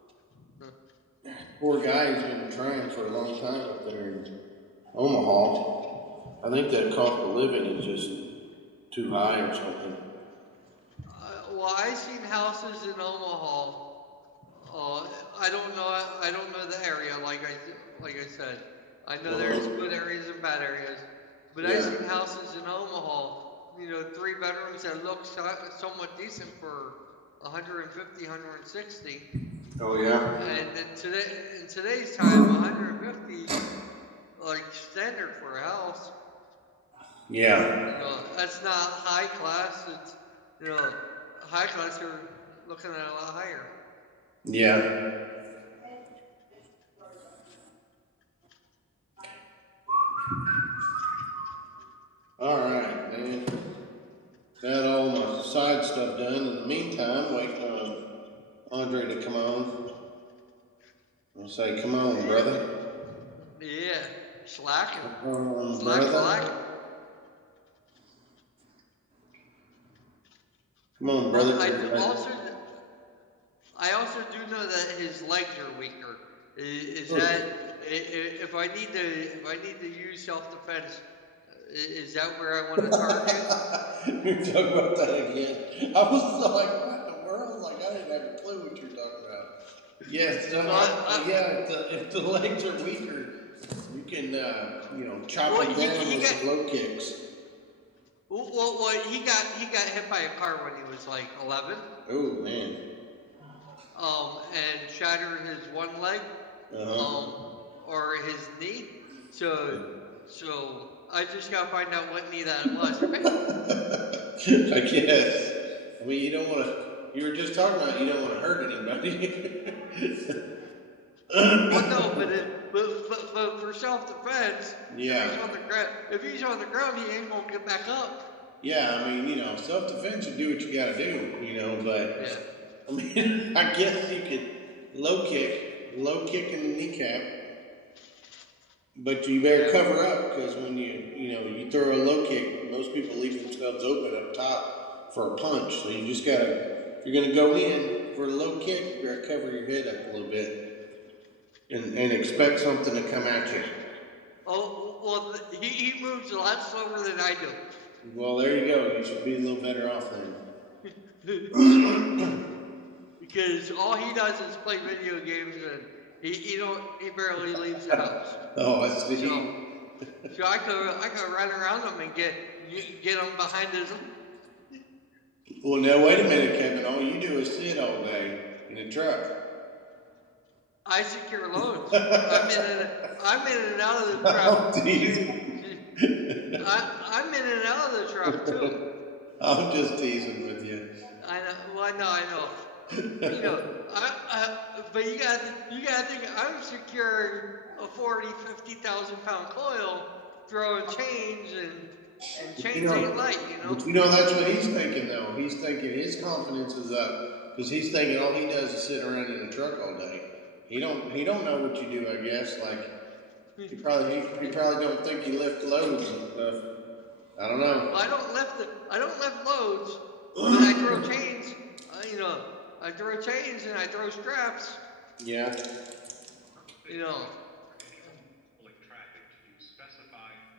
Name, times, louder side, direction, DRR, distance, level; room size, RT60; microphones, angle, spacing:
voice 1, 1.2-4.2 4.9-5.9 6.4-8.2 8.9-10.0 19.3-19.6 21.6-21.9 29.7-30.3 32.2-32.5 33.5-33.6 37.0-37.7 44.4-44.8 45.8-46.0 47.0-47.2 49.2-49.4 49.9-51.5 52.4-53.5 54.6-58.0 58.7-59.7 61.4-62.6 65.2-66.3 71.0-72.0 77.1-77.2 82.9-89.5 90.1-93.2 93.6-97.1 102.1-102.7 103.4-103.8 106.7-107.1 113.2-113.3 113.7-114.0 114.4-116.7 117.1-120.7 121.3-121.8 124.9-125.6 128.6-132.3 132.9-134.4 134.9-135.6 135.9-137.2 139.0-144.6 145.1-146.5 147.0-147.9 148.2-150.5 151.7-153.7 158.0-160.3 161.5-162.4 167.9-168.0 168.6-169.4 175.6-178.3 178.7-179.2 181.9-182.6 184.2-184.6 184.9-185.2 186.0-186.1 186.5-186.6 188.5-188.7 189.4-191.2 192.9-193.5 202.2-203.0 203.6-207.1 207.6-210.2 210.7-212.8 213.8-216.5 217.4-217.8 220.3-221.0 225.2-225.6, right 1 dB, 25° right, 2 dB, 0.5 m, -26 dB
voice 2, 11.1-13.7 14.5-18.6 19.1-21.0 21.5-23.3 23.7-26.9 27.4-29.2 30.4-33.7 34.4-36.1 38.0-40.0 40.6-40.9 41.4-43.6 62.1-62.6 63.1-64.1 64.5-65.1 65.8-66.5 71.3-72.5 73.7-76.2 76.6-77.4 77.8-81.0 81.5-83.4 90.0-90.1 90.6-91.4 94.8-96.4 98.3-101.8 103.9-106.2 106.9-107.3 107.8-108.8 109.3-109.8 110.3-113.2 121.7-122.4 122.7-124.7 125.1-128.3 132.2-132.4 138.0-138.5 139.5-139.7 143.4-143.5 154.5-157.9 160.8-160.9 161.2-161.5 162.4-162.5 163.3-165.9 166.2-168.1 169.2-169.5 170.3-172.3 172.6-174.0 174.7-174.8 180.9-181.8 182.3-182.9 183.2-184.5 185.0-185.3 185.6-185.8 186.6-188.7 191.2-193.0 193.3-193.6 193.9-197.4 197.8-200.0 200.5-201.8 202.3-203.8 213.6-213.7 214.4-214.6 217.9-220.0 220.5-221.5 221.9-222.4 222.8-224.8 226.9-227.3 228.0-228.2, left 6 dB, 55° left, 8 dB, 0.4 m, -31 dB
voice 3, 226.5-227.2 227.7-228.2 228.6-230.4, right 1 dB, 5° right, -1 dB, 0.9 m, -50 dB
8.9 x 5.1 x 4.1 m, 2.3 s
head